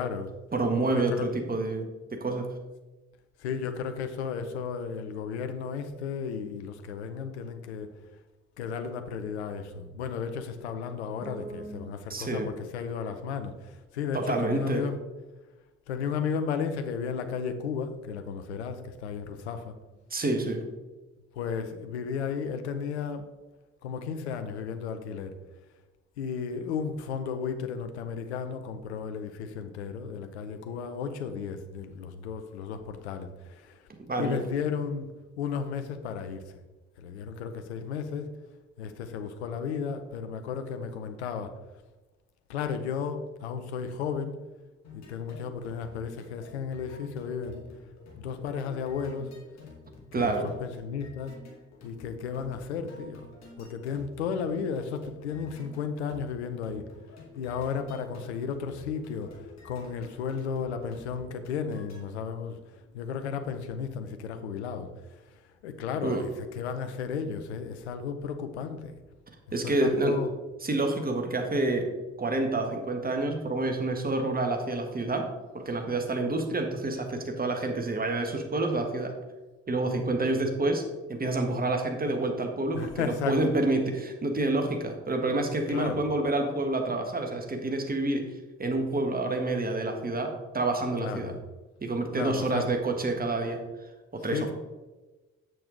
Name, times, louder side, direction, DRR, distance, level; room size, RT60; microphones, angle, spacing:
voice 1, 0.0-0.3 0.9-1.3 3.4-7.9 8.6-15.0 15.9-19.7 21.3-23.3 23.8-25.4 26.2-33.8 34.2-36.5 37.0-38.3 38.8-41.6 42.5-44.4 44.9-47.6 48.1-49.3 50.1-51.3 51.8-53.3 53.6-56.9 57.3-62.6 62.9-64.9 65.3-69.0 69.5-70.3 82.7-83.5 85.5-86.1 91.0-91.4 92.1-92.7 94.2-94.5, left 6 dB, 85° left, 8 dB, 0.6 m, -34 dB
voice 2, 0.5-2.5 11.2-12.5 14.1-14.8 20.1-20.7 34.1-34.4 50.1-50.5 66.0-66.2 69.5-70.2 70.6-71.9 72.2-75.3 75.5-79.1 79.7-80.8 81.1-88.3 88.6-91.3 91.8-93.6 94.1-94.5, right 2 dB, 25° right, 4 dB, 1.6 m, -28 dB
sound 1, 44.8-62.0, left 4 dB, 55° left, 2.4 m, -50 dB
7.7 x 6.7 x 3.9 m, 1.2 s
hypercardioid pair, 45°, 32 cm